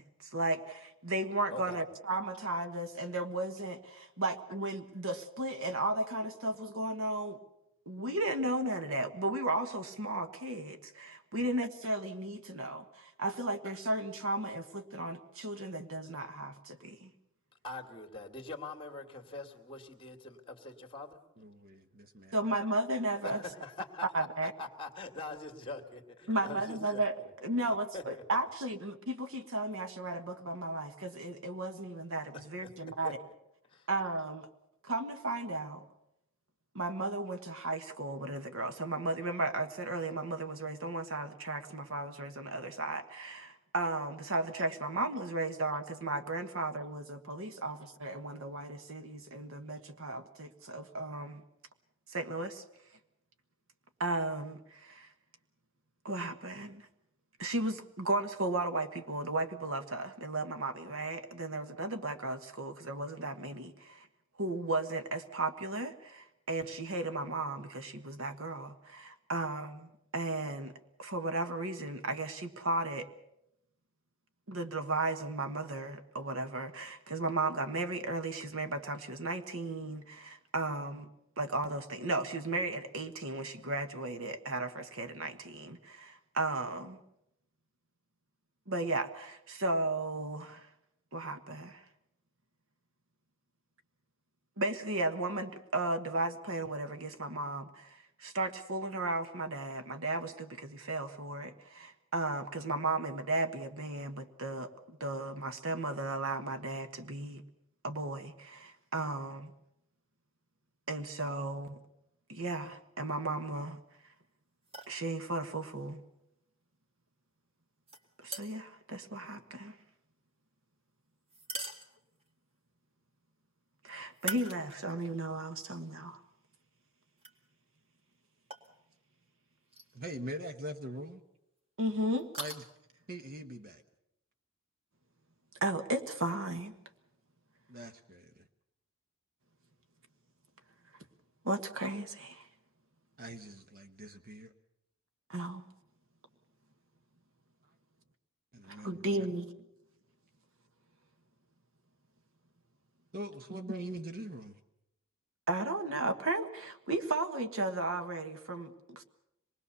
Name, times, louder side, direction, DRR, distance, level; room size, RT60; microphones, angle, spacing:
voice 1, 0.0-7.4 7.9-17.1 22.3-23.4 24.1-24.5 26.3-27.1 27.4-33.2 33.9-34.5 34.8-35.9 36.7-51.4 52.1-52.6 54.0-55.1 56.0-56.9 57.4-64.1 64.4-70.7 71.0-73.1 74.5-81.1 81.4-87.0 88.7-90.7 91.1-91.8 94.6-107.4 107.8-109.5 110.9-111.8 112.3-113.8 114.9-116.0 118.2-119.8 123.8-126.2 131.8-132.3 135.6-136.7 141.4-142.5 145.3-145.6 148.7-149.5 153.5-153.6 155.5-159.0, right 2 dB, 70° right, 9 dB, 1.5 m, -35 dB
voice 2, 1.5-1.8 11.3-11.5 17.6-21.2 23.2-24.1 24.6-27.3 27.6-28.2 32.3-32.7 33.0-33.1 33.7-33.9, left 3 dB, 25° left, 5 dB, 2.3 m, -44 dB
voice 3, 21.4-22.6 129.9-131.2 132.4-132.6 133.1-133.8 137.7-138.5 143.2-144.5 148.5-149.3 153.1-154.6, right 1 dB, 45° right, 8 dB, 1.1 m, -43 dB
sound 1, 114.6-115.0 117.9-118.8 121.3-122.3 124.1-125.1 125.6-125.7 127.2-127.3 128.5-128.7 129.7-129.9 130.2-130.3 132.2-132.6, right 2 dB, 30° right, 2.0 m, -42 dB
25.5 x 20.5 x 6.9 m, 0.83 s
head